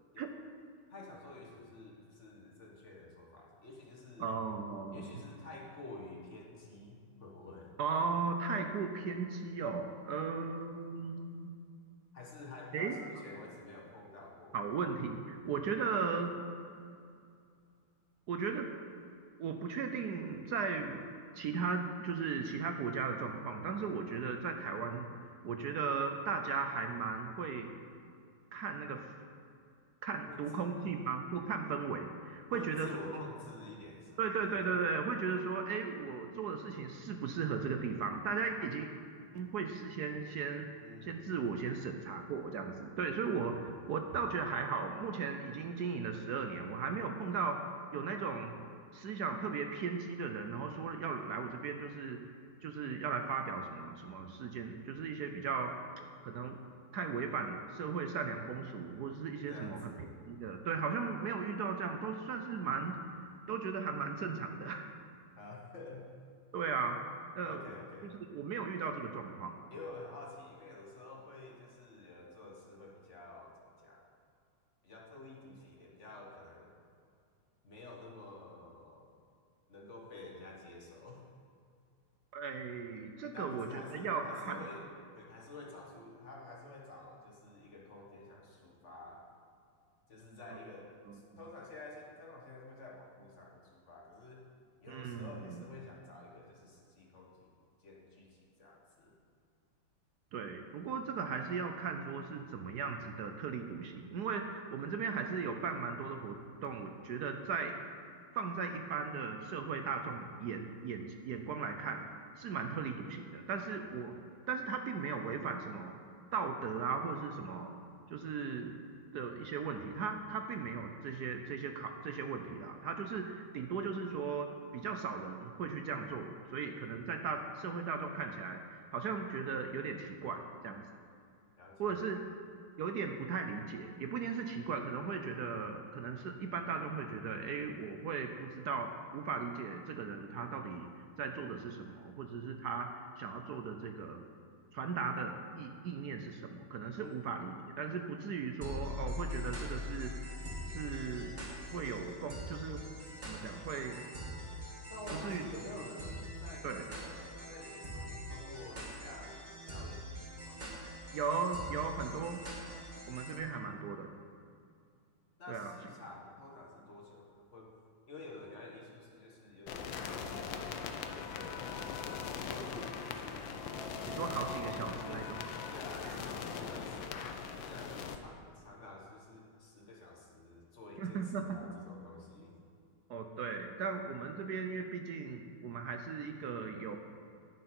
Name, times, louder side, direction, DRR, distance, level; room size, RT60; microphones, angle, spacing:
voice 1, 0.9-4.3 4.9-7.7 12.1-14.6 30.2-31.0 32.5-34.8 40.8-41.1 59.5-60.1 65.4-66.1 67.4-68.2 69.7-74.0 74.8-76.7 77.6-79.1 79.7-81.2 83.3-84.9 85.1-89.2 90.1-94.4 94.8-97.5 97.8-99.1 131.6-132.1 147.0-147.3 154.9-160.6 165.4-167.7 168.1-171.6 172.4-174.6 175.0-175.3 175.7-177.0 177.6-182.5, left 2 dB, 40° left, -2 dB, 1.4 m, -50 dB
voice 2, 4.2-5.1 7.8-11.5 12.7-12.9 14.5-16.4 18.3-18.7 19.4-21.1 21.3-27.8 28.5-29.1 30.0-32.9 34.2-38.9 39.3-40.7 41.0-47.6 47.9-48.5 48.9-52.2 52.6-55.7 56.2-56.6 56.9-65.0 66.5-67.0 67.3-67.6 68.0-69.6 82.3-84.6 94.9-95.6 100.3-107.7 108.3-112.0 112.4-114.1 114.5-116.0 116.3-117.7 118.1-118.8 119.1-130.8 131.8-132.2 132.8-140.9 141.2-144.2 144.7-150.4 150.7-151.3 151.7-152.8 153.2-154.0 155.1-155.4 156.6-156.9 161.1-162.4 163.1-164.2 165.5-165.7 174.1-175.2 176.0-176.2 181.0-181.6 183.1-187.0, right 5 dB, 70° right, 5 dB, 1.0 m, -37 dB
sound 1, 148.6-163.4, left 1 dB, 25° right, 1.5 m, -43 dB
sound 2, 169.7-178.2, left 6 dB, 70° left, 1.4 m, -41 dB
10.5 x 10.0 x 4.4 m, 2.3 s
omnidirectional pair, 2.4 m